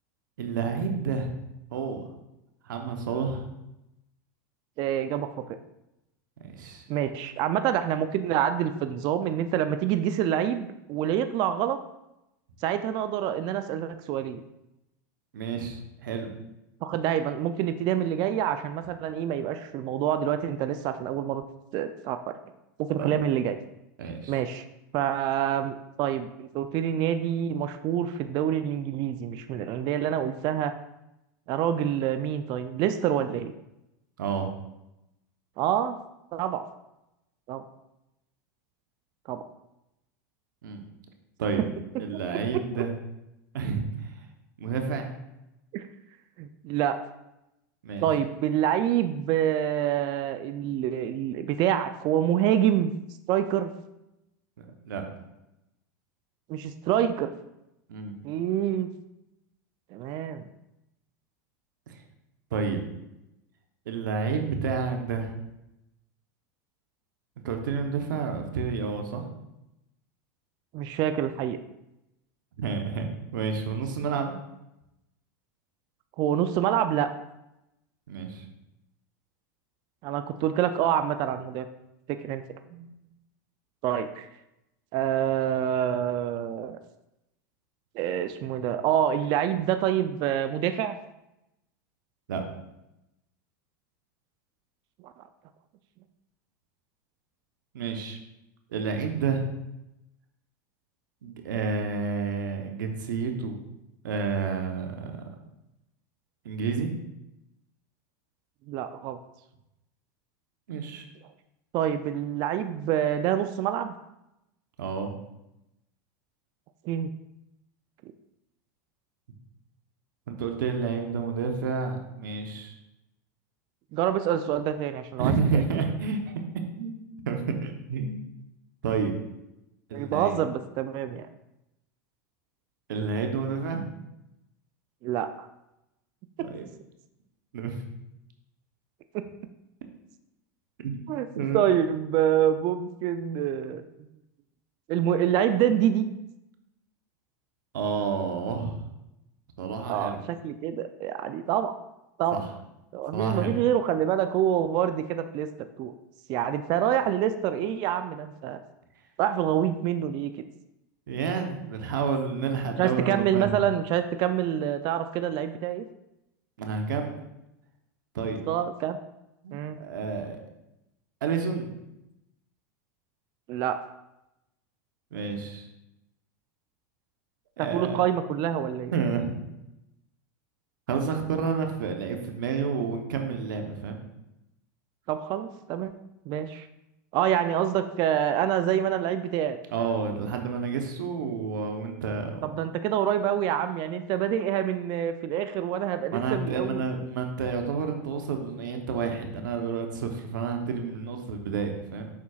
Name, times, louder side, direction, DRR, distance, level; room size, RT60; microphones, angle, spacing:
voice 1, 0.4-1.3 1.7-2.0 2.6-3.4 6.5-6.8 15.3-16.3 23.0-23.1 24.0-24.3 34.2-34.5 40.6-40.8 41.4-41.6 42.0-42.9 43.5-44.2 44.6-45.1 47.8-48.1 54.6-55.0 57.9-58.1 61.9-62.0 62.5-62.8 63.9-65.3 67.4-69.3 72.6-74.3 78.1-78.5 82.6-82.9 92.3-92.4 97.7-98.2 98.7-99.5 101.2-103.6 104.0-105.2 106.4-106.9 110.7-111.0 114.8-115.1 120.3-122.7 125.2-127.0 127.3-128.2 128.8-129.1 129.9-130.4 132.9-133.9 136.4-136.6 137.5-137.8 140.8-141.0 141.3-141.6 147.7-148.8 149.6-150.2 152.3-152.5 153.1-153.6 161.1-163.5 166.6-167.2 168.1-168.4 169.4-170.4 171.2-171.7 175.1-175.7 177.6-178.0 178.9-179.4 180.9-184.0 189.7-192.6 196.1-202.1, right 5 dB, 85° right, 4 dB, 0.9 m, -30 dB
voice 2, 4.8-5.6 6.9-11.8 12.6-14.4 16.8-21.4 21.7-22.3 22.8-23.6 24.3-24.6 24.9-30.7 31.5-33.5 35.6-36.0 36.3-36.6 37.5-37.6 39.3-39.4 42.5-42.6 45.7-45.9 46.4-47.0 48.0-52.9 53.3-53.7 56.5-57.3 58.2-58.9 59.9-60.4 70.7-71.6 76.2-77.1 80.0-81.7 82.1-82.4 83.8-84.3 84.9-86.8 87.9-91.0 95.0-95.1 108.7-109.2 111.7-113.9 116.9-117.1 123.9-125.6 129.9-131.3 135.0-135.5 139.1-139.2 141.1-141.3 141.5-143.9 144.9-146.1 149.9-151.7 152.2-152.4 152.9-155.5 155.8-155.9 156.3-158.6 159.2-160.3 162.8-165.8 168.5-169.0 169.5-169.8 173.5-173.8 177.6-178.9 185.1-185.9 186.3-186.7 187.1-189.6 192.5-196.8, right 10 dB, 45° right, 9 dB, 0.4 m, -26 dB
7.1 x 6.0 x 2.4 m, 0.89 s
supercardioid pair, 120°, 10 cm